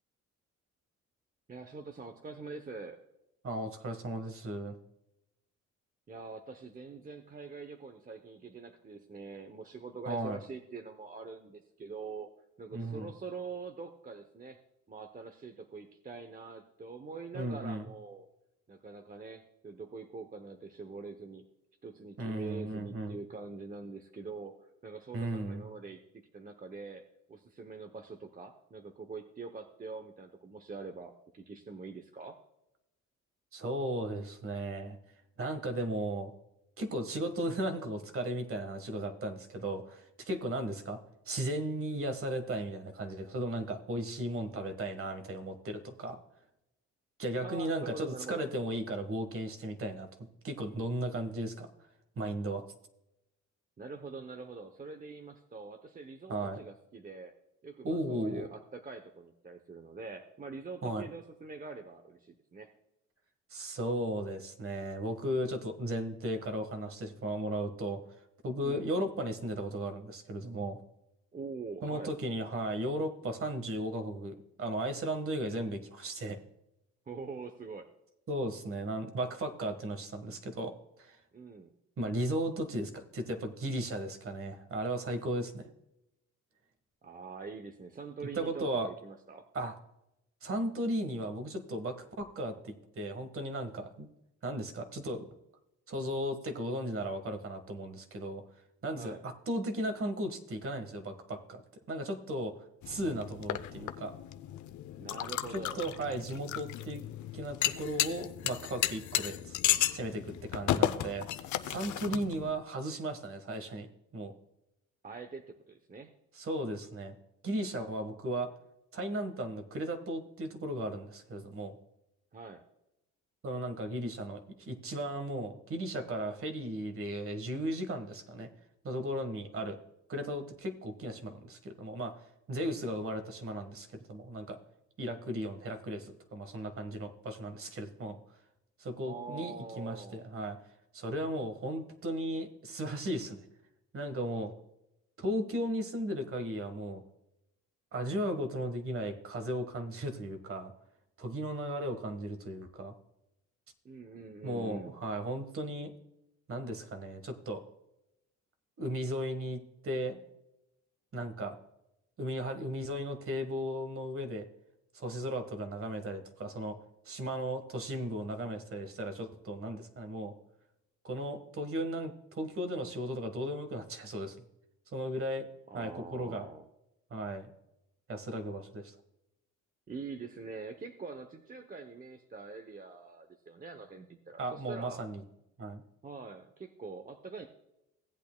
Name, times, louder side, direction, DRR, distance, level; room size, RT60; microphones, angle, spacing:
voice 1, 1.5-3.0 6.1-12.3 12.6-14.6 14.9-18.3 18.7-21.5 21.8-27.0 27.3-32.4 47.4-48.5 53.8-57.3 57.6-62.7 68.6-68.9 71.3-72.1 77.1-77.9 81.3-81.7 87.0-89.4 99.0-99.2 105.0-105.8 115.0-116.1 122.3-122.6 139.0-140.2 153.8-155.0 175.7-176.6 179.9-185.0 186.0-187.5, right 4 dB, 30° right, 7 dB, 0.8 m, -44 dB
voice 2, 3.4-4.8 10.1-10.4 12.7-13.1 17.3-17.8 22.2-23.2 25.1-25.6 33.5-35.0 35.4-36.3 36.8-41.0 41.2-46.2 47.2-50.1 50.4-51.7 52.2-52.6 56.3-56.6 57.8-58.5 60.8-61.1 63.5-68.0 68.4-70.8 71.8-76.4 78.3-81.2 82.0-85.7 88.3-88.9 89.5-89.7 90.4-94.1 94.4-95.3 95.9-98.4 98.8-101.6 101.9-102.5 102.8-104.2 105.5-107.0 107.3-109.6 109.9-111.3 111.7-113.9 114.1-114.3 116.3-117.1 117.4-118.5 118.9-121.8 123.4-128.5 128.8-129.7 130.1-134.6 135.0-138.2 138.8-140.6 140.9-143.4 143.9-144.5 145.2-147.0 147.9-150.7 151.2-152.9 154.4-155.9 156.5-157.6 158.8-160.2 161.1-161.5 162.2-164.5 164.9-166.8 167.0-170.3 171.0-174.4 174.9-175.5 175.7-176.4 177.1-177.5 178.1-178.9 184.4-185.2 185.6-185.8, right 1 dB, 45° right, 7 dB, 1.4 m, -36 dB
sound 1, 102.8-112.5, left 12 dB, 75° left, 0.6 m, -34 dB
16.5 x 8.3 x 2.2 m, 0.86 s
cardioid pair, 90°, 30 cm